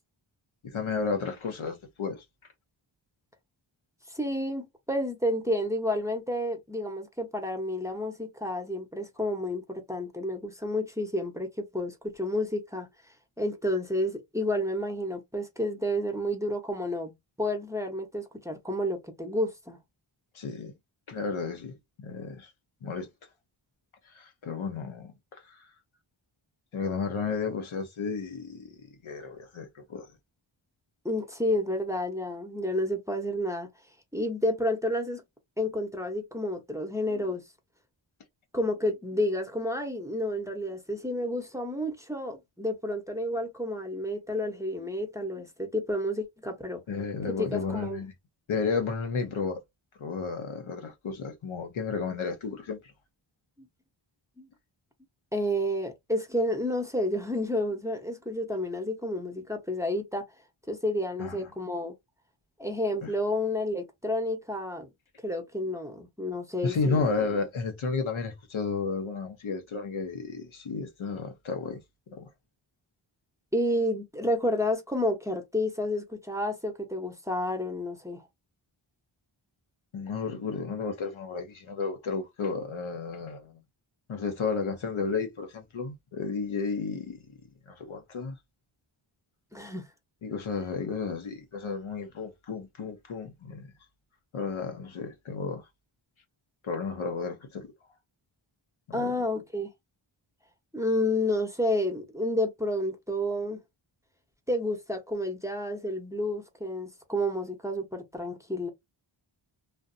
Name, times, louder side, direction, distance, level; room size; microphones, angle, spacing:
voice 1, 0.6-2.2 20.3-20.7 21.1-22.5 22.8-23.1 24.1-25.6 26.7-30.1 46.9-48.1 48.5-49.6 50.0-52.8 61.2-61.5 63.0-63.1 66.6-71.8 72.1-72.3 79.9-83.6 84.1-87.2 87.7-88.4 90.2-93.7 94.3-95.6 96.6-97.7 98.9-99.1, left 4 dB, 70° left, 0.8 m, -32 dB
voice 2, 4.1-12.9 13.4-19.8 31.0-33.7 34.1-35.2 35.6-37.4 38.5-46.8 47.4-48.0 54.4-54.5 55.3-60.3 60.7-61.9 62.6-64.9 65.2-67.1 73.5-78.2 89.5-89.9 98.9-99.7 100.7-103.6 104.5-108.7, left 1 dB, 5° right, 0.8 m, -30 dB
2.5 x 2.0 x 2.6 m
cardioid pair, 45°, 50 cm